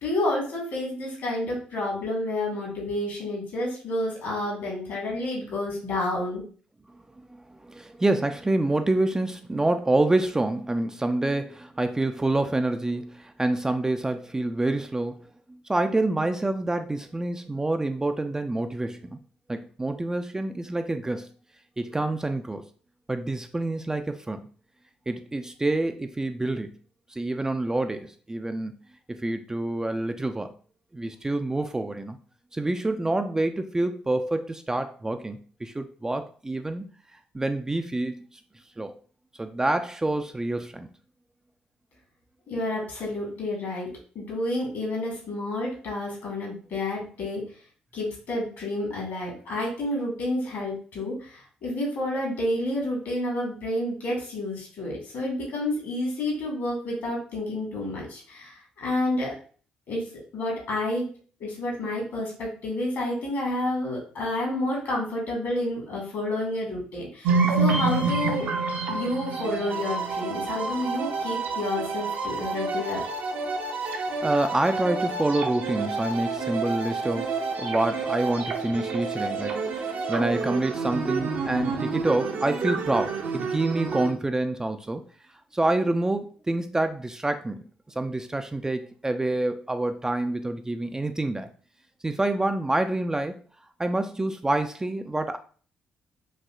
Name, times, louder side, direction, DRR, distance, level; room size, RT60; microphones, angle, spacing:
voice 1, 0.0-6.4 42.5-43.9 44.2-47.4 47.9-59.3 59.9-60.1 60.3-61.1 61.4-68.5 68.9-73.1, left 1 dB, 60° left, -1 dB, 1.7 m, -29 dB
voice 2, 7.3-19.2 19.5-21.3 21.8-22.6 23.1-24.5 25.1-26.7 27.1-28.7 29.1-30.5 30.9-32.2 32.5-36.9 37.3-38.2 38.8-38.9 39.4-40.9 74.2-85.0 85.5-91.5 92.0-93.4 93.8-95.4, right 2 dB, 15° right, 7 dB, 0.4 m, -27 dB
sound 1, 67.2-84.1, right 4 dB, 60° right, 0.7 m, -28 dB
5.4 x 2.7 x 2.4 m, 0.42 s
figure-of-eight pair, 40°, 4 cm